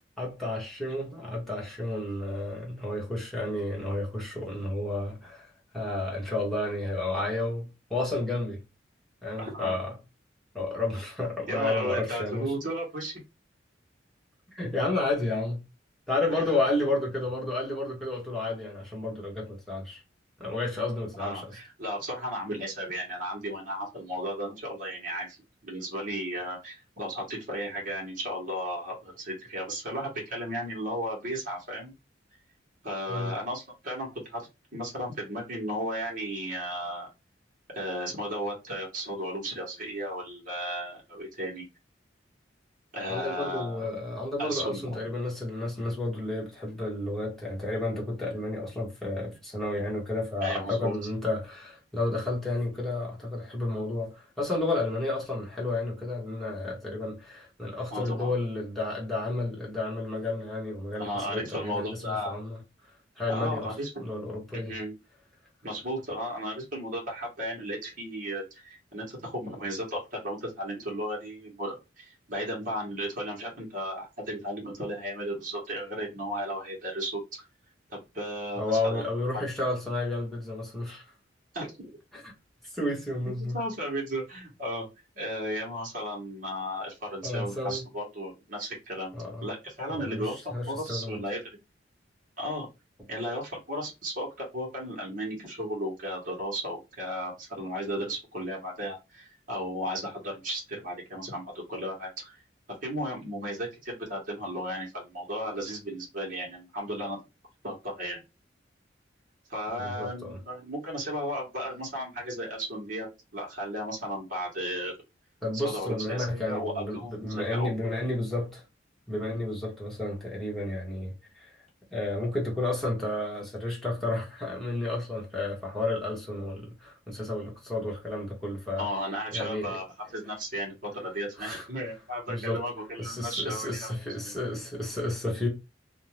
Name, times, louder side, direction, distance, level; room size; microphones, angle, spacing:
voice 1, 0.2-8.6 9.2-10.0 10.5-12.5 14.5-15.6 16.1-20.0 20.4-21.6 33.1-33.3 43.1-62.6 63.2-63.7 64.0-64.7 78.6-81.0 82.1-82.3 82.7-83.6 87.2-87.9 89.1-89.5 89.9-91.2 109.8-110.4 115.4-118.6 119.1-121.5 121.9-128.9 129.3-129.8 131.4-131.7 132.3-132.6 133.0-135.5, left 2 dB, ahead, 1.1 m, -31 dB
voice 2, 9.4-9.8 11.5-13.2 16.3-16.4 21.2-25.4 25.6-31.9 32.8-37.1 37.7-41.7 42.9-43.9 44.4-45.0 50.4-50.9 57.9-58.3 61.0-62.4 63.3-64.0 64.5-64.9 65.6-77.2 77.9-79.1 81.5-81.9 83.2-84.9 85.2-91.4 92.4-92.7 93.1-102.4 102.8-107.2 107.6-108.2 109.5-113.1 113.3-114.9 115.5-117.7 128.8-129.8 130.1-134.0 134.2-134.3, equal, 45° right, 1.2 m, -34 dB
2.6 x 2.2 x 3.0 m
head